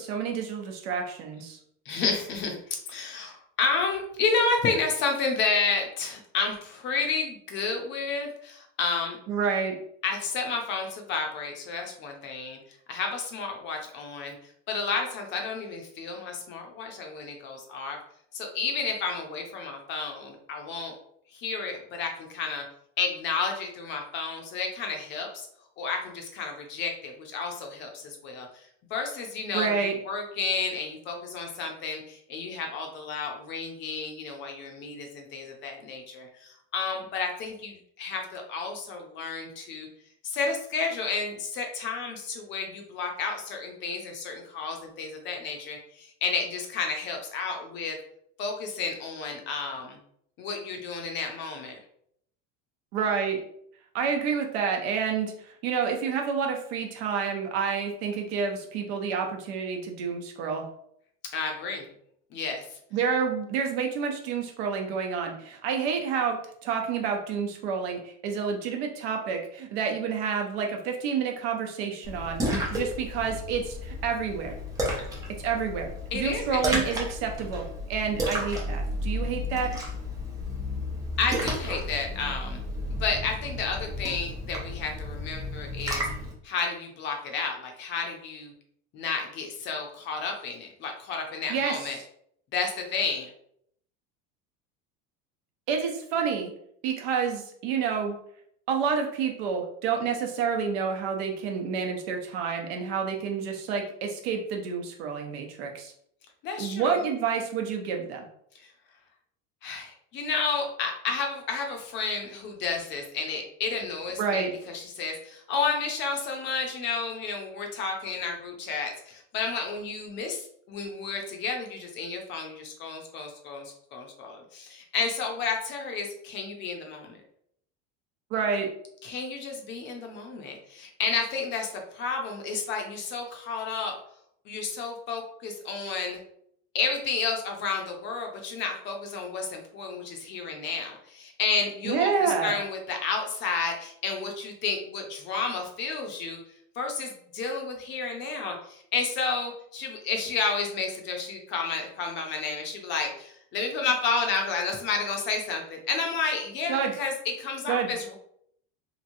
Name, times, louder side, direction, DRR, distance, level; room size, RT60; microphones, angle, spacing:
voice 1, 0.0-1.6 9.3-9.7 29.5-29.9 52.9-53.4 53.9-55.3 55.6-60.6 62.9-66.4 66.6-74.5 75.4-79.7 91.5-91.7 95.7-96.5 96.8-98.2 98.7-105.9 106.6-108.2 114.2-114.5 128.3-128.7 141.8-142.5 156.7-156.9 157.7-158.0, right 6 dB, 80° right, 3 dB, 0.8 m, -29 dB
voice 2, 1.9-9.2 10.0-12.6 12.9-14.3 14.7-18.0 18.3-20.9 21.3-22.6 23.0-25.5 25.8-28.6 28.9-39.9 40.2-48.0 48.4-50.0 50.4-51.8 61.3-61.9 62.3-62.8 76.1-77.0 81.2-82.6 83.0-86.1 86.4-88.5 88.9-92.0 92.5-93.3 106.4-107.0 109.6-127.2 129.0-133.9 134.5-136.2 136.7-146.4 146.8-158.1, left 4 dB, 35° left, 3 dB, 0.6 m, -31 dB
Splash splatter, 72.0-86.3, equal, 10° right, 0.4 m, -32 dB
3.0 x 2.6 x 2.6 m, 0.68 s
cardioid pair, 155°, 31 cm